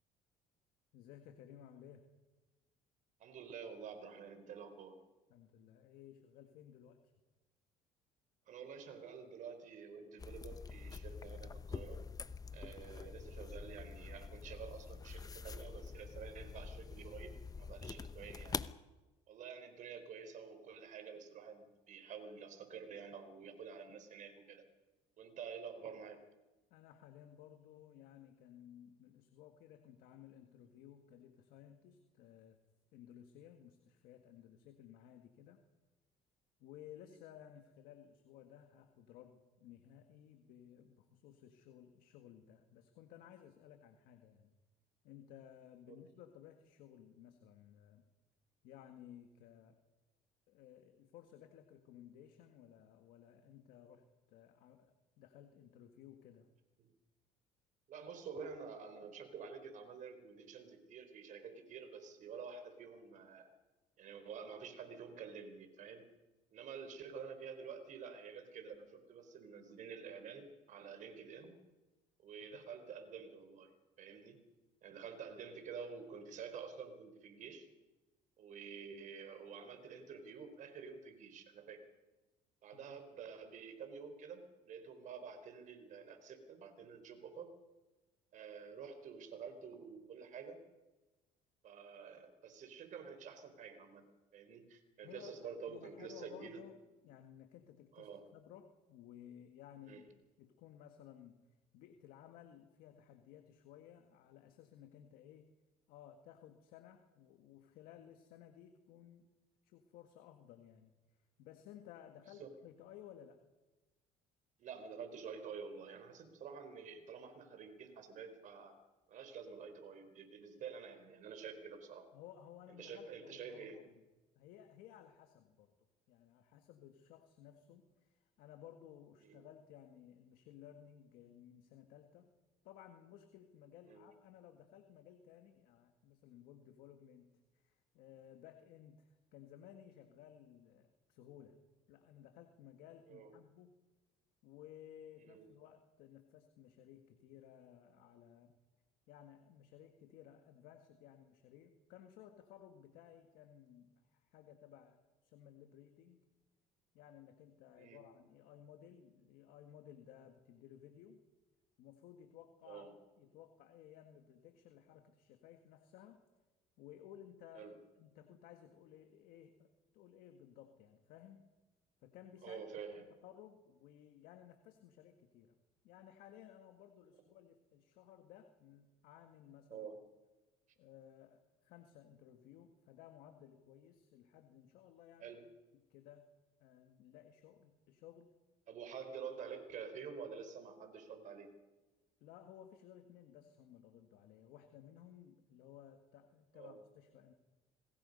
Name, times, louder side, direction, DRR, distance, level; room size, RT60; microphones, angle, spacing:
voice 1, 0.9-2.0 5.3-7.0 26.7-32.6 32.9-35.6 36.6-44.5 45.0-48.1 48.6-49.8 50.5-56.5 72.5-72.6 82.7-83.0 95.0-96.8 97.0-100.1 100.4-101.4 101.7-105.5 105.9-109.3 109.6-110.9 111.4-113.4 122.1-123.9 124.4-125.7 126.1-132.3 132.6-141.6 141.9-143.7 144.4-148.5 149.1-155.0 155.2-156.2 156.9-161.2 161.8-162.9 163.2-166.2 166.8-171.5 172.0-172.6 173.0-175.5 175.8-179.9 180.8-185.4 185.9-186.3 186.6-188.3 192.2-197.3, left 10 dB, 80° left, 6 dB, 1.8 m, -58 dB
voice 2, 3.2-4.9 8.5-12.0 12.5-18.6 19.3-24.6 25.2-26.2 37.1-37.2 45.9-46.0 56.8-56.9 57.9-63.5 64.0-66.1 66.5-71.6 72.2-73.7 74.0-74.4 74.8-77.7 78.4-81.8 82.6-87.5 88.3-90.6 91.6-94.0 94.3-96.6 97.9-98.3 99.9-100.0 112.4-112.5 114.6-118.8 119.1-122.1 122.8-123.8 129.2-129.4 133.9-134.1 143.1-143.3 145.2-145.5 157.8-158.0 162.6-162.9 167.6-167.7 172.4-173.0 179.7-180.0 185.2-185.5 188.7-191.5 196.5-196.8, right 6 dB, 60° right, 8 dB, 4.2 m, -49 dB
sound 1, 10.2-18.7, left 5 dB, 25° left, 0.9 m, -46 dB
27.5 x 19.5 x 5.5 m, 1.1 s
supercardioid pair, 80°, 15 cm